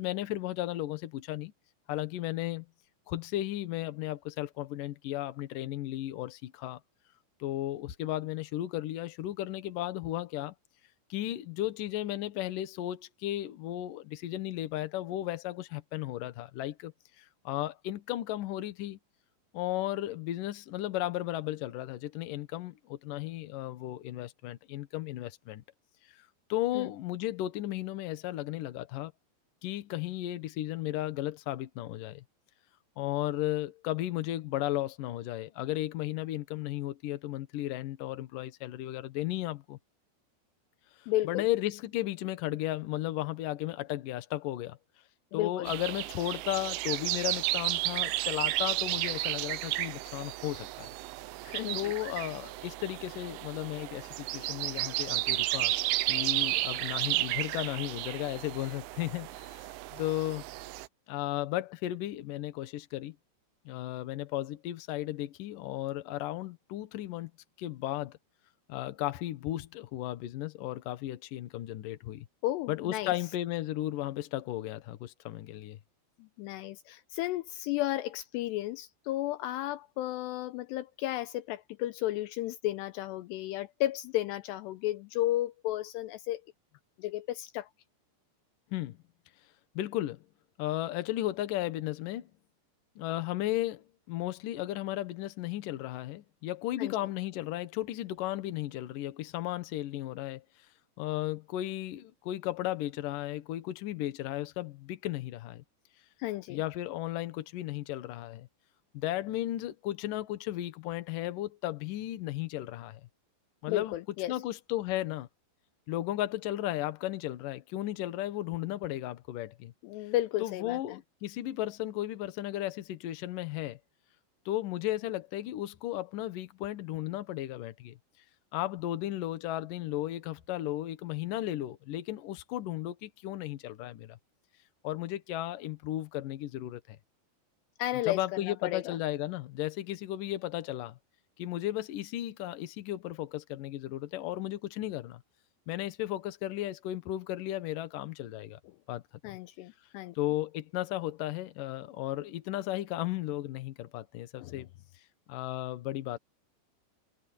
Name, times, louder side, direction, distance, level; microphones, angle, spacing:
voice 1, 0.0-1.5 1.9-2.7 3.1-6.8 7.4-10.5 11.1-19.0 19.5-25.6 26.1-29.1 29.6-32.2 33.0-39.8 41.0-44.8 45.3-50.9 51.7-55.7 56.1-59.7 60.0-60.4 61.1-63.2 63.7-67.3 67.6-68.2 68.7-72.3 72.7-75.8 88.7-89.0 89.7-90.2 90.6-92.3 93.0-100.4 101.0-105.6 106.5-108.5 108.9-113.0 113.6-113.9 114.3-115.3 115.9-119.7 120.4-123.8 124.5-128.0 128.5-134.2 134.8-137.0 138.1-141.0 141.4-145.2 145.7-148.6 148.9-149.4 150.2-154.7 155.3-156.2, left 14 dB, 65° left, 2.3 m, -35 dB
voice 2, 41.1-41.5 45.3-45.7 51.4-51.9 59.9-60.0 72.4-73.1 76.2-86.4 87.0-87.7 96.8-96.9 106.2-106.6 113.7-114.4 119.8-121.0 137.8-139.0 149.2-150.2 154.4-154.6, left 15 dB, 85° left, 2.6 m, -33 dB
sound 1, 45.7-60.9, right 17 dB, 85° right, 3.2 m, -33 dB
omnidirectional pair, 5.2 m